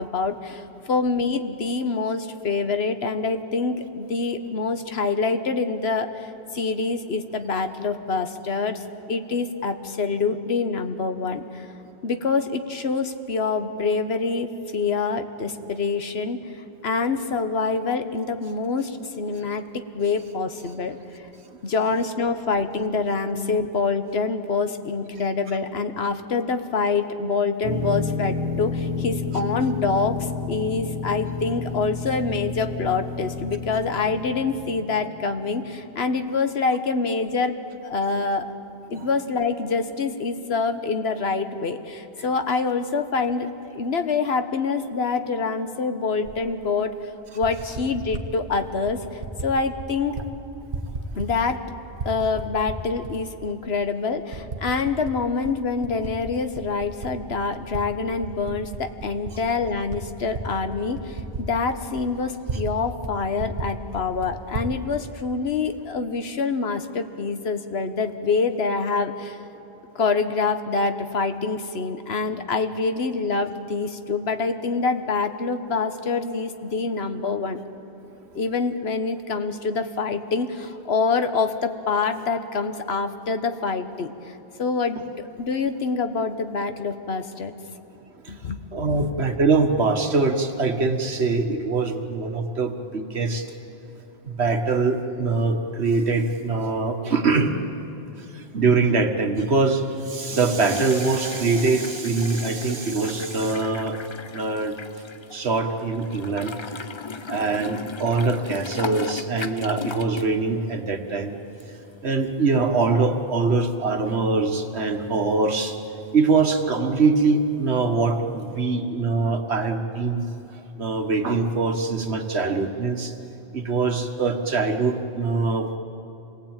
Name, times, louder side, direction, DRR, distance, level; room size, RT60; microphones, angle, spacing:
voice 1, 0.0-8.8 9.1-11.7 12.0-16.4 16.8-21.2 21.6-37.6 37.8-38.5 38.9-47.1 47.3-49.0 49.4-50.2 51.1-51.7 52.0-69.4 69.9-77.6 78.3-87.5 88.3-89.1, left 4 dB, 75° left, 9 dB, 1.4 m, -26 dB
sound 1, 27.6-34.8, left 4 dB, 5° left, 3.6 m, -30 dB
Typing, 46.2-46.4 47.2-48.3 48.9-49.5 49.8-50.3 50.5-51.6 51.9-53.1 53.7-53.8 54.3-55.2 55.5-57.8 58.2-62.8 63.0-63.1 63.4-64.7, right 3 dB, 60° right, 1.6 m, -33 dB
voice 2, 47.3-47.7 88.2-88.4 88.7-93.5 94.2-97.5 98.3-104.0 104.3-104.8 105.3-106.6 107.3-111.3 112.0-115.8 116.1-120.3 120.8-123.1 123.5-125.8, right 3 dB, 85° right, 6 dB, 1.8 m, -23 dB
sound 2, 100.2-110.4 110.6-110.9 111.6-111.7 112.1-112.2 118.4-118.5, left 4 dB, 35° left, 0.6 m, -37 dB
26.5 x 19.0 x 9.0 m, 2.8 s
omnidirectional pair, 1.1 m